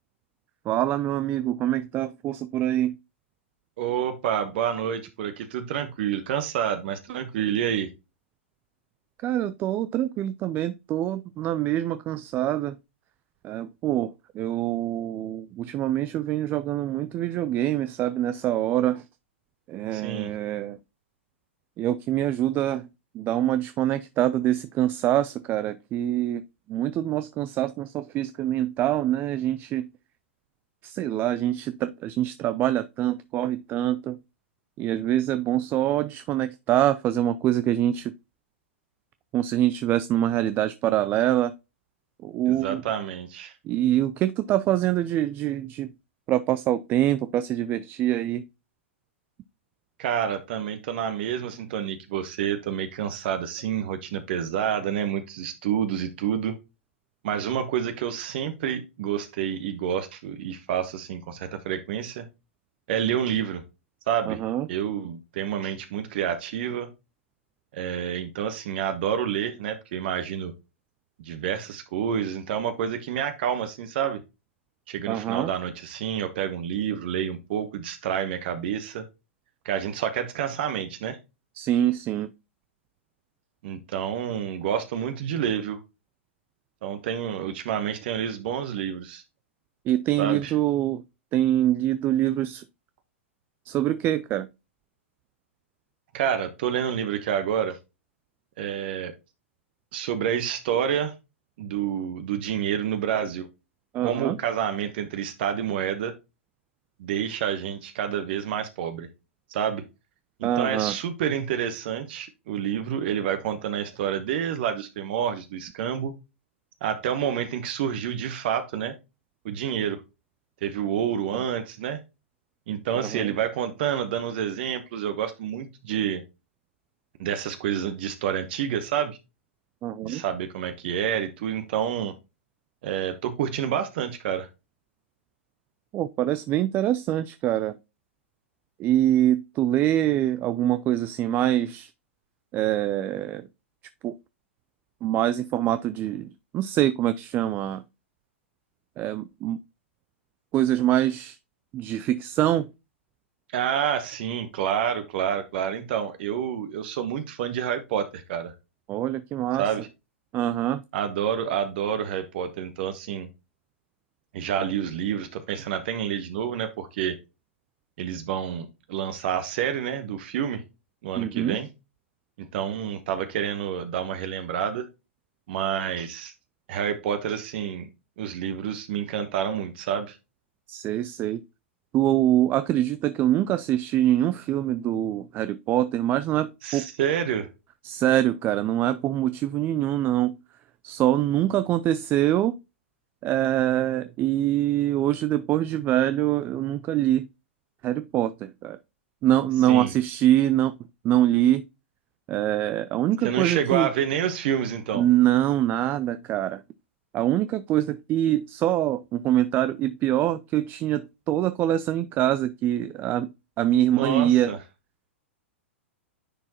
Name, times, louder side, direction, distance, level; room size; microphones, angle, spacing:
voice 1, 0.7-2.9 9.2-12.8 13.4-19.0 19.7-20.8 21.8-22.9 23.1-26.4 26.7-29.9 30.8-34.2 34.8-38.1 39.3-41.5 42.2-42.8 43.6-45.9 46.3-48.4 64.3-64.7 75.1-75.5 81.6-82.3 89.9-91.0 91.3-92.6 93.7-94.5 103.9-104.4 110.4-111.0 122.9-123.3 129.8-130.2 135.9-137.8 138.8-141.9 142.5-143.5 144.0-144.2 145.0-146.3 146.5-147.8 149.0-149.6 150.5-151.4 151.7-152.7 158.9-159.7 160.3-160.8 171.2-171.6 180.7-181.4 181.9-186.9 187.8-190.3 190.8-192.5 193.2-197.3 197.8-198.8 199.2-200.7 201.0-201.7 202.3-203.9 204.9-206.6 207.1-213.3 213.6-214.5, right 13 dB, 30° right, 0.4 m, -24 dB
voice 2, 3.8-7.9 19.9-20.3 42.5-43.5 50.0-56.5 57.2-62.3 62.9-63.6 64.1-64.4 64.7-66.9 67.7-70.5 71.2-74.2 74.9-79.0 79.6-81.2 83.6-85.8 86.8-89.2 90.2-90.5 96.1-97.8 98.6-99.1 99.9-101.1 101.6-103.5 104.0-106.1 107.0-109.1 109.5-109.8 110.4-116.1 116.8-118.9 119.4-120.0 120.6-122.0 122.7-126.2 127.2-129.2 130.0-132.1 132.8-134.5 153.5-158.5 159.6-159.9 160.9-163.3 164.3-167.1 168.0-170.6 171.0-171.7 172.4-174.8 175.5-176.3 176.7-177.9 178.2-180.2 186.6-187.5 199.7-199.9 203.2-205.0 213.9-214.6, right 9 dB, 55° right, 1.0 m, -28 dB
9.9 x 4.4 x 2.9 m
figure-of-eight pair, 105°, 7 cm